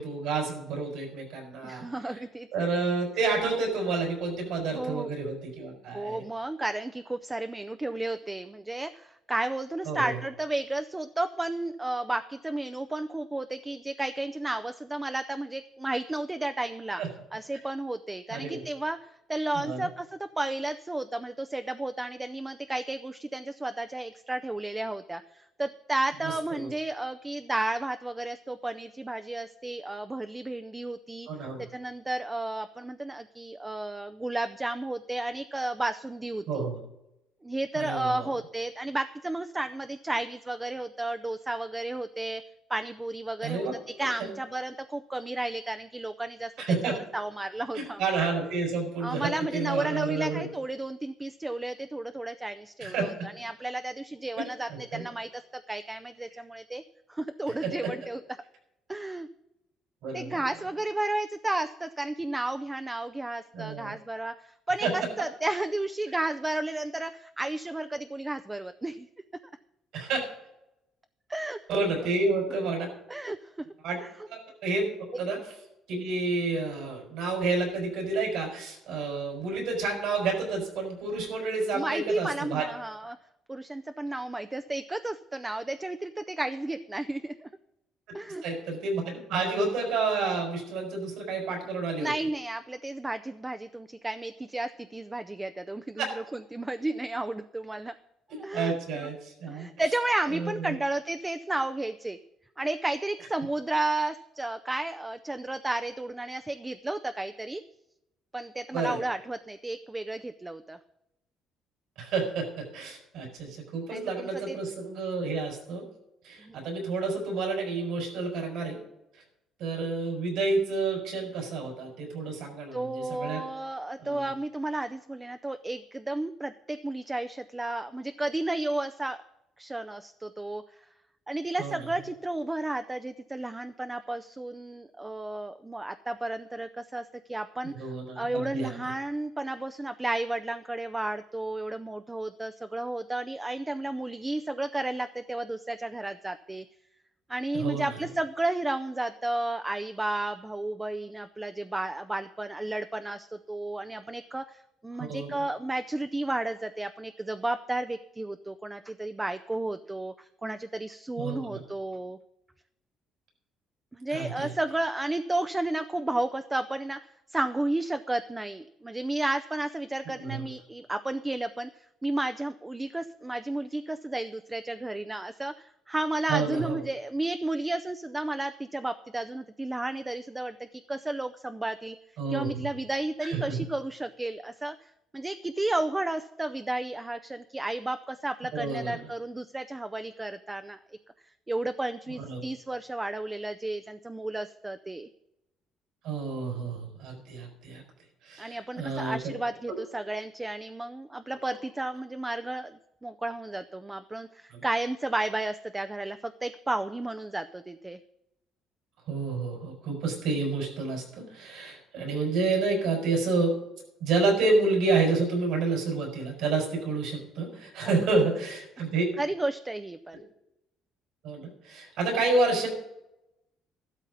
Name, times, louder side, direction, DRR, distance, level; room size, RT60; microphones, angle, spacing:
voice 1, 0.0-2.2 2.5-6.2 9.9-10.2 17.0-17.1 18.3-18.6 19.5-19.9 26.2-26.7 31.3-31.7 36.5-36.8 37.7-38.3 43.4-43.7 44.2-44.3 46.6-47.0 47.7-50.5 52.8-53.3 54.4-54.5 54.9-55.0 57.6-57.9 60.0-60.4 63.5-63.9 64.8-64.9 69.9-70.2 71.7-72.9 73.8-74.0 74.3-74.9 75.2-75.4 75.9-82.7 88.4-92.1 96.0-96.1 98.3-99.7 100.3-100.7 108.7-109.0 112.0-115.9 116.2-118.8 119.6-123.4 124.0-124.3 131.6-131.8 137.6-138.7 147.5-148.0 155.0-155.5 161.2-161.6 164.1-164.5 170.2-170.5 176.3-176.8 182.2-182.5 183.2-183.7 188.5-189.0 192.2-192.4 196.0-197.8 198.2-199.2 204.5-204.6 209.1-213.6 214.0-219.1 221.2-222.7, right 3 dB, 80° right, 1 dB, 5.3 m, -29 dB
voice 2, 1.6-2.5 4.7-5.1 5.9-17.0 17.3-36.7 37.4-42.4 42.7-43.7 44.0-46.5 46.8-48.0 49.0-56.8 57.1-58.2 58.9-59.3 60.1-69.1 71.3-71.6 73.1-73.7 74.0-74.1 81.7-83.2 83.5-87.5 88.1-88.4 92.0-97.9 98.4-98.8 99.5-102.2 102.6-107.6 108.3-110.8 113.9-114.6 116.4-116.6 122.7-129.2 129.6-130.6 131.3-146.6 147.3-162.2 163.9-167.0 167.3-182.0 182.3-190.8 191.5-195.1 198.4-208.0 217.8-218.2 219.2-220.2, right 2 dB, 15° right, 9 dB, 0.5 m, -33 dB
14.0 x 12.5 x 4.1 m, 0.86 s
cardioid pair, 110°, 0 cm